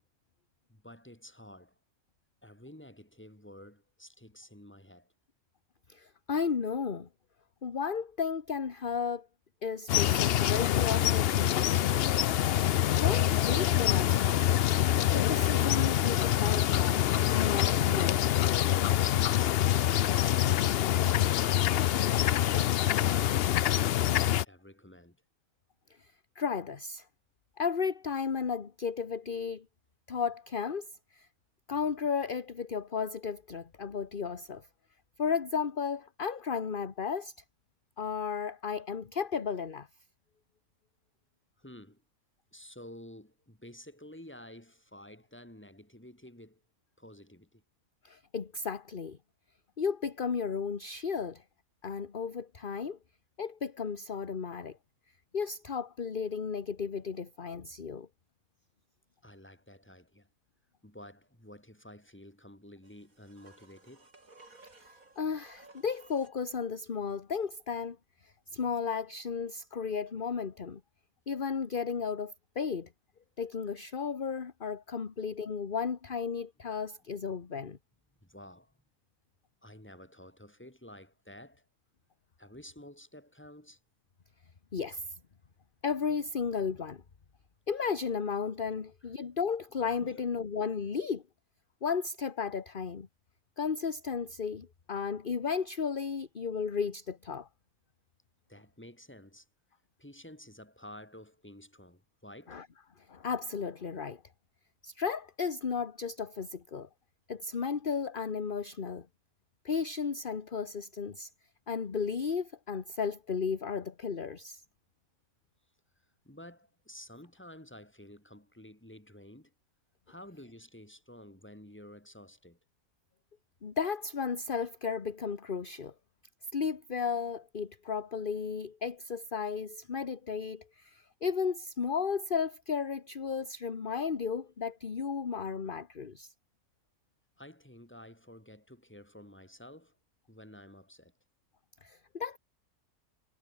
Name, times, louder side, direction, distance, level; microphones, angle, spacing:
voice 1, 0.7-1.8 2.4-5.1 22.5-25.2 41.6-42.0 42.5-46.6 47.0-47.6 59.2-60.3 60.8-64.1 78.2-78.8 79.6-81.7 82.4-83.8 89.0-89.1 90.0-90.3 98.5-99.5 100.0-102.6 116.0-119.5 120.1-122.6 137.4-140.0 140.3-141.2, left 1 dB, 5° left, 3.6 m, -51 dB
voice 2, 5.9-7.1 7.6-9.3 9.6-12.3 12.9-14.4 15.1-18.2 26.0-27.1 27.6-29.6 30.1-30.9 31.1-31.3 31.7-34.7 35.2-37.3 38.0-39.9 48.0-49.2 49.8-51.4 51.8-53.0 53.4-54.8 55.3-58.1 65.2-68.0 68.2-70.8 71.3-72.9 73.4-77.8 84.7-85.0 85.8-87.0 87.7-91.2 91.8-93.1 93.6-97.5 102.5-102.6 103.1-104.2 104.8-106.9 107.3-109.1 109.6-111.3 111.7-114.6 123.6-125.9 126.5-136.3 141.8-142.4, left 6 dB, 35° left, 1.3 m, -34 dB
sound 1, 9.9-24.4, left 12 dB, 70° left, 0.5 m, -26 dB
sound 2, 62.8-66.4 69.3-69.4, right 3 dB, 65° right, 4.9 m, -58 dB
omnidirectional pair, 1.6 m